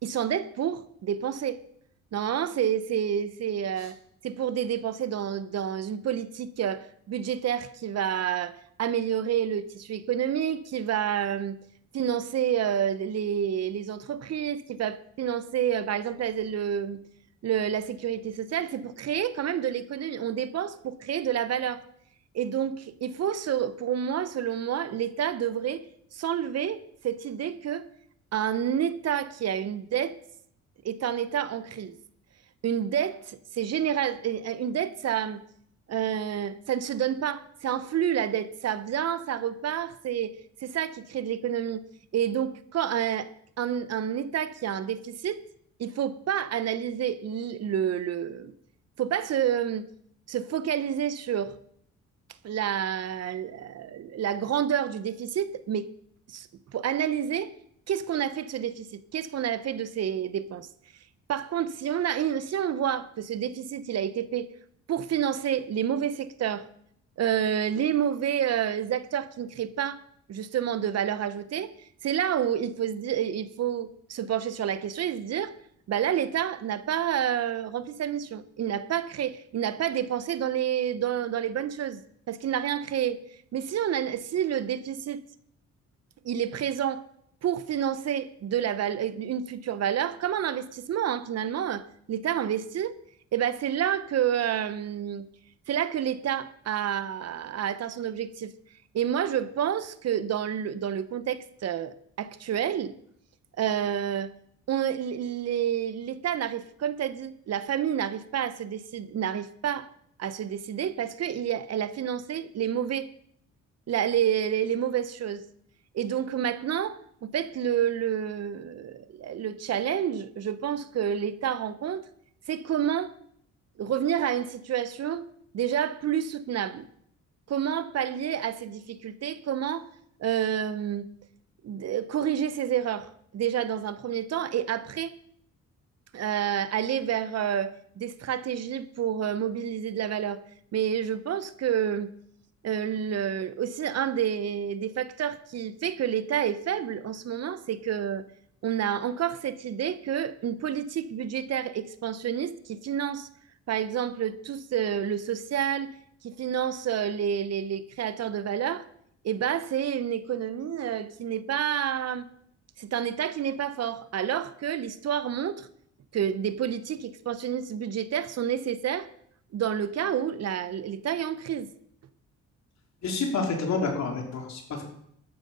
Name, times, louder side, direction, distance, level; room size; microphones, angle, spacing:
voice 1, 0.0-1.6 2.1-4.0 4.2-11.6 11.9-17.0 17.4-21.8 22.3-25.8 26.1-27.8 28.3-30.1 30.8-31.9 32.6-35.4 35.9-43.3 43.6-45.4 45.8-48.5 49.0-49.9 50.3-51.6 52.4-55.9 56.3-56.5 56.7-57.5 57.9-60.7 61.3-64.5 64.9-66.7 67.2-70.0 70.3-71.7 72.0-75.5 75.9-82.0 82.3-83.2 83.5-85.2 86.2-87.0 87.4-93.0 93.3-95.3 95.7-98.5 98.9-103.0 103.6-104.3 104.7-109.9 110.2-113.1 113.9-115.4 115.9-122.0 122.5-123.1 123.8-125.2 125.5-126.9 127.5-129.9 130.2-131.1 131.6-135.1 136.1-140.4 140.7-142.2 142.6-148.3 148.6-153.3 153.7-156.0 156.2-158.8 159.2-162.3 162.8-165.7 166.1-169.1 169.5-171.7, right 9 dB, 55° right, 0.8 m, -29 dB
voice 2, 173.0-174.8, left 4 dB, 65° left, 3.3 m, -29 dB
12.5 x 9.2 x 5.5 m
cardioid pair, 90°, 30 cm